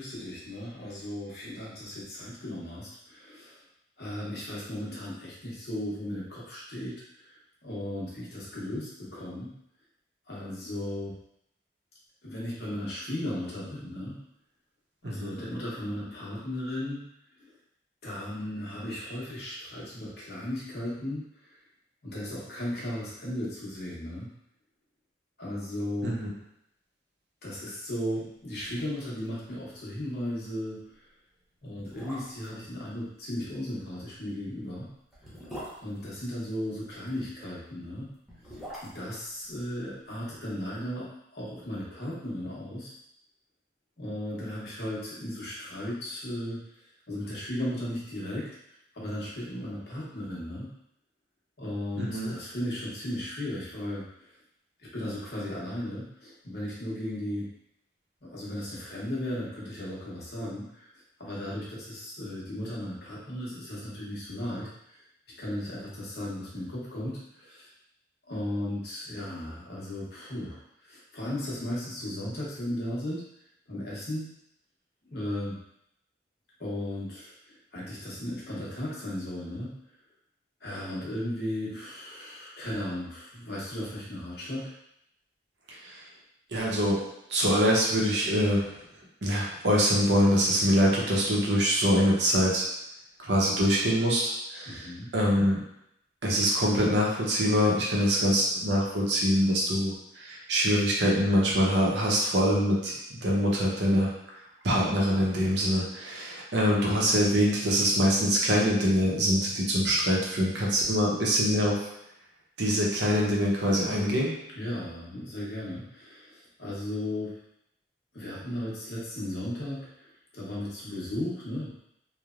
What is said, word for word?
Grüße dich, ne? Also vielen Dank, dass du dir Zeit genommen hast. Ähm, ich weiß momentan echt nicht so, wo mir der Kopf steht und wie ich das gelöst bekomme. Also, wenn ich bei meiner Schwiegermutter bin, ne? Also Mhm. der Mutter von meiner Partnerin, dann habe ich häufig Streit über Kleinigkeiten und da ist auch kein klares Ende zu sehen, ne? Also, Mhm. das ist so, die Schwiegermutter, die macht mir oft so Hinweise und irgendwie ist die, hatte ich den Eindruck, ziemlich unsympathisch mir gegenüber. Und das sind dann so, so Kleinigkeiten, ne? Und das äh, artet dann leider auch auf meine Partnerin aus. Und dann habe ich halt in so Streit, äh, also mit der Schwiegermutter nicht direkt, aber dann später mit meiner Partnerin, ne? Und Mhm. das finde ich schon ziemlich schwierig, weil ich bin also quasi alleine. Und wenn ich nur gegen die, also wenn es eine Fremde wäre, dann könnte ich ja locker was sagen. Aber dadurch, dass es äh, die Mutter meiner Partnerin ist, ist das natürlich nicht so leicht. Ich kann ja nicht einfach das sagen, was mir in den Kopf kommt. Und ja, also puh. Vor allem ist das meistens so sonntags, wenn wir da sind, beim Essen. Äh, und eigentlich das ein entspannter Tag sein soll, ne? Ja, und irgendwie, keine Ahnung, weißt du da vielleicht einen Ratschlag? Ja, also zuallererst würde ich äh, ja, äußern wollen, dass es mir leid tut, dass du durch so eine Zeit quasi durchgehen musst. Mhm. Ähm, Es ist komplett nachvollziehbar. Ich kann das ganz nachvollziehen, dass du Schwierigkeiten manchmal ha hast, vor allem mit der Mutter deiner Partnerin in dem Sinne. Ähm, du hast ja erwähnt, dass es meistens kleine Dinge sind, die zum Streit führen. Kannst du immer ein bisschen mehr auf diese kleinen Dinge quasi eingehen? Ja, sehr gerne. Also, wir hatten da jetzt letzten Sonntag, da waren wir zu Besuch, ne?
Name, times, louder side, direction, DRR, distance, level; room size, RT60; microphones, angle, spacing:
voice 1, 0.0-3.6 4.0-7.3 7.6-9.5 10.3-11.1 12.2-14.2 15.0-17.0 18.0-21.2 22.0-24.3 25.4-26.1 27.4-30.8 31.6-34.9 35.8-38.1 38.5-38.6 38.8-42.9 44.0-46.6 47.1-48.5 48.9-50.7 51.6-54.0 54.9-57.5 58.2-60.9 61.2-64.7 65.4-67.7 68.3-73.2 73.7-74.3 75.0-75.6 76.6-79.7 80.6-84.7 94.7-95.1 114.5-117.3 118.1-121.7, left 1 dB, 60° left, -6 dB, 0.9 m, -36 dB
sound 1, 28.2-28.3 28.6-29.3 29.5-29.6 30.0-30.2 30.9-31.0 31.7-32.6 34.1-36.8 38.0-40.3 40.5-40.6, equal, ahead, 0.6 m, -45 dB
voice 2, 51.9-52.3 85.8-86.0 86.5-87.0 87.3-88.7 89.2-92.6 93.2-95.6 96.2-104.1 104.6-111.8 112.6-114.3, equal, 75° right, -4 dB, 0.7 m, -24 dB
3.1 x 2.1 x 2.4 m, 0.78 s
head